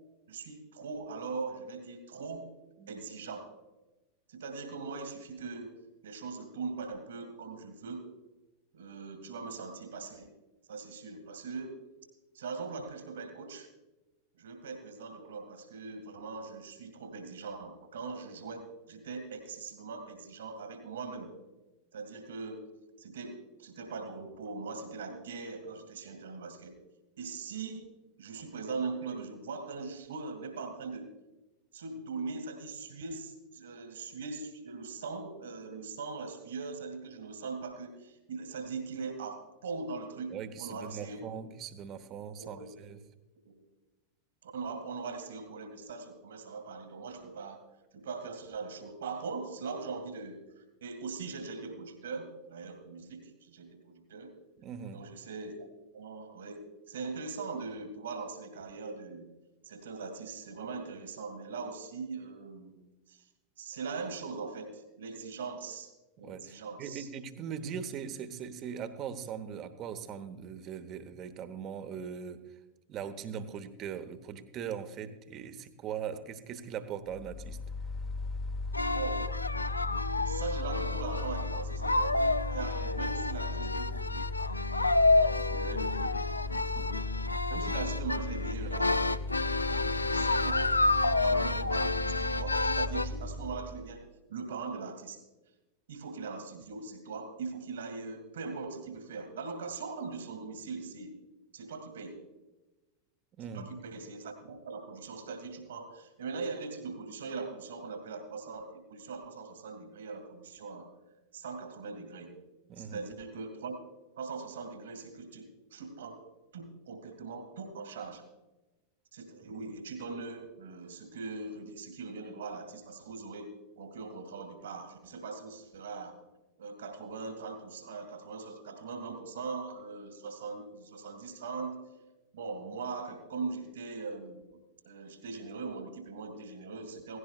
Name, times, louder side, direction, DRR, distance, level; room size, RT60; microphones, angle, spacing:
voice 1, 0.3-2.5 2.9-3.5 4.3-8.1 8.7-10.3 10.7-11.8 12.3-13.7 14.3-21.3 21.9-22.6 23.0-26.8 27.2-27.9 28.2-31.1 31.7-41.3 42.4-42.7 43.5-43.6 44.4-47.6 47.9-50.4 50.8-54.4 54.9-55.7 55.9-59.3 59.6-62.8 63.1-63.2 63.6-65.9 66.2-67.1 78.9-79.3 79.6-84.7 85.1-89.2 90.1-90.7 91.0-95.2 95.9-101.1 101.5-102.2 103.4-110.9 111.3-112.4 112.8-113.8 114.2-116.2 116.5-118.2 119.1-123.5 123.8-126.2 126.6-131.8 132.3-137.2, right 4 dB, 65° right, 7 dB, 2.2 m, -41 dB
voice 2, 40.3-43.0 54.6-55.1 66.2-72.5 72.9-77.6 103.4-103.7 112.7-113.0, right 7 dB, 35° right, 10 dB, 1.0 m, -40 dB
Mechanical fan, 77.1-93.9, left 2 dB, 20° left, 1.0 m, -36 dB
sound 1, 78.7-93.1, left 2 dB, 80° left, 0.4 m, -30 dB
17.0 x 16.0 x 2.4 m, 1.1 s
figure-of-eight pair, 90°, 0 cm